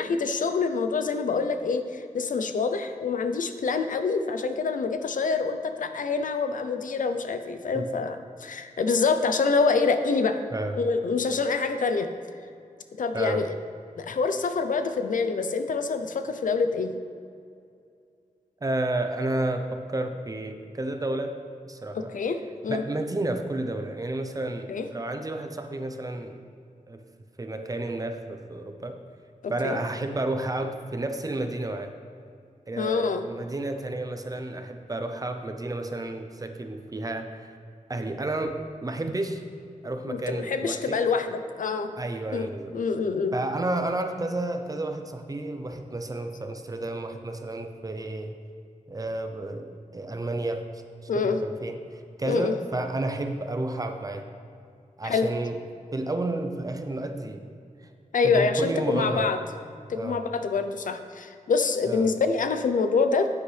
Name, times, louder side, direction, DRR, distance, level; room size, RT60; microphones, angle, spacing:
voice 1, 0.0-10.4 10.8-12.1 13.0-13.6 14.0-16.9 21.9-22.4 22.6-22.8 24.7-24.9 29.4-29.8 32.8-33.2 40.1-41.9 42.3-42.5 42.7-43.3 51.1-51.4 52.3-52.5 55.0-55.3 58.1-59.4 59.9-63.3, left 4 dB, 85° left, 8 dB, 0.6 m, -26 dB
voice 2, 13.1-13.4 18.6-21.4 21.7-22.1 22.7-26.4 26.9-27.0 27.4-29.0 29.5-31.9 32.7-37.5 37.9-39.4 39.8-41.0 42.0-42.8 43.3-48.4 48.9-50.7 51.1-51.8 52.2-54.3 55.0-55.6 55.9-57.4 58.2-59.3 59.9-60.2 61.8-62.1, right 2 dB, 25° right, 6 dB, 0.6 m, -31 dB
10.0 x 8.5 x 3.3 m, 2.4 s
wide cardioid pair, 130°, 13 cm